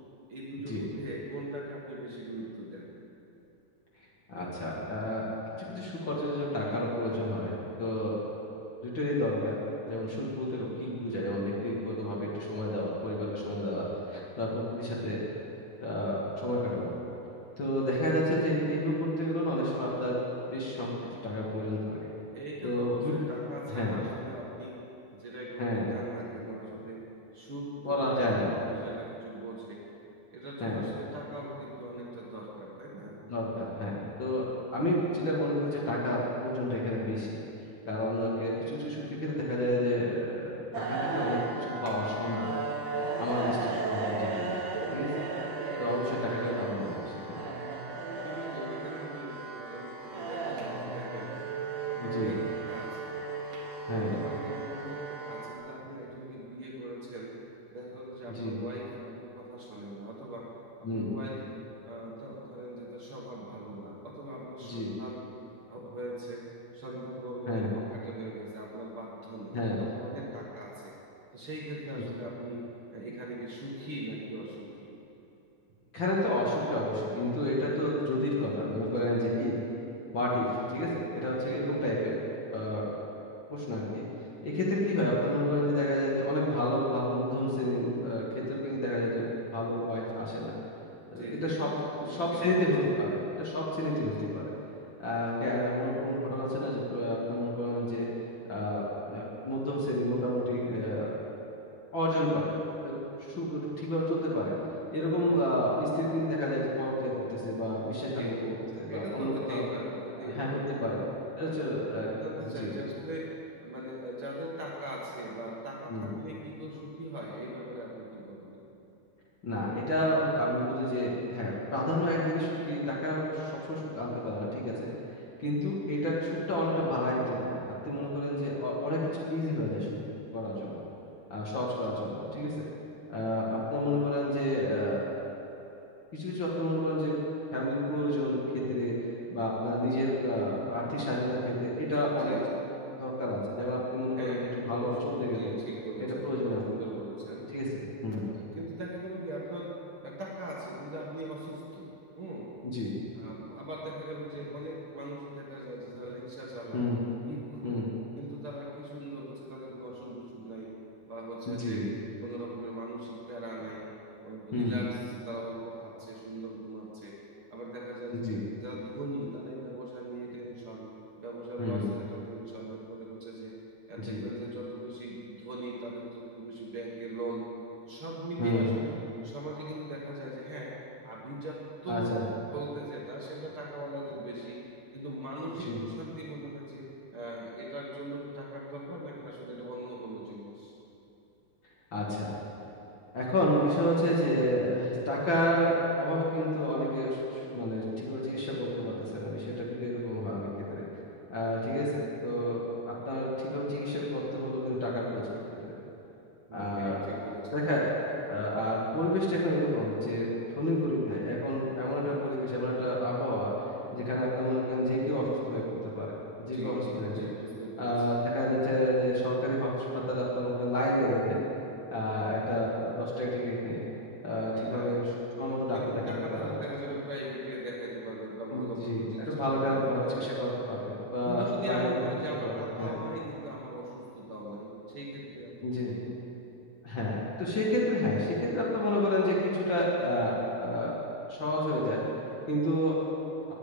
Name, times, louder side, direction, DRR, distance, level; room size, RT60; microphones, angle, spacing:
voice 1, 0.3-2.9 22.3-24.7 25.1-27.0 27.3-29.8 30.3-33.2 43.3-43.8 48.2-51.3 51.9-53.1 54.0-57.3 57.7-60.4 60.8-61.4 61.8-65.2 65.7-66.4 66.7-71.0 71.3-72.6 72.9-75.0 91.2-92.7 93.9-94.3 105.2-105.5 108.1-108.5 108.9-111.0 111.4-111.8 112.1-113.3 113.6-118.6 142.2-142.6 144.1-147.5 148.1-149.7 150.0-151.9 152.1-152.5 153.1-156.9 157.3-157.7 158.2-160.7 161.0-161.8 162.2-163.9 164.2-165.0 165.3-167.1 167.5-168.3 168.6-170.9 171.2-173.5 173.9-177.5 177.8-179.0 179.2-180.8 181.0-182.2 182.5-184.6 184.9-190.8 206.5-207.7 216.5-218.2 224.5-225.0 225.7-230.3 231.2-236.2, right 1 dB, 50° right, -4 dB, 2.0 m, -40 dB
voice 2, 4.3-5.3 5.6-8.2 8.8-9.5 9.8-15.2 15.8-16.9 17.6-20.1 20.5-21.0 21.2-22.0 22.6-23.4 23.7-24.0 25.6-25.9 27.8-28.5 30.6-30.8 33.3-34.5 34.7-37.3 37.9-42.5 43.2-44.6 44.9-45.1 45.8-47.4 52.0-52.3 53.9-54.2 58.3-58.6 60.8-61.1 64.6-64.9 67.5-67.7 69.5-69.8 75.9-79.5 80.1-82.2 82.5-82.9 83.5-84.0 84.4-90.5 91.1-91.7 92.1-94.4 95.0-98.1 98.5-101.1 101.9-102.6 102.8-103.0 103.3-104.5 104.9-109.7 110.2-111.0 111.4-112.1 112.6-112.7 115.9-116.1 119.4-124.9 125.4-129.9 130.3-130.8 131.3-132.6 133.1-135.1 136.1-137.2 137.5-138.9 139.3-142.4 143.0-145.5 146.2-146.6 147.5-147.7 148.0-148.3 152.6-153.0 156.7-157.0 157.6-157.9 161.5-161.9 164.5-164.8 168.1-168.4 171.6-171.9 174.0-174.2 178.4-178.7 181.9-182.2 185.6-185.8 191.9-192.3 193.1-200.9 201.3-205.4 206.5-207.0 207.5-207.9 208.3-213.5 213.9-216.1 216.4-217.3 217.8-221.4 221.9-223.8 224.2-225.0 225.4-226.0 226.3-226.6 228.5-231.9 232.4-233.0 235.6-235.9 236.8-240.9 241.3-242.0 242.5-243.1, left 1 dB, 45° left, -5 dB, 2.2 m, -30 dB
sound 1, 40.7-55.5, right 4 dB, 85° right, 2.9 m, -35 dB
9.5 x 8.7 x 9.9 m, 2.9 s
omnidirectional pair, 3.6 m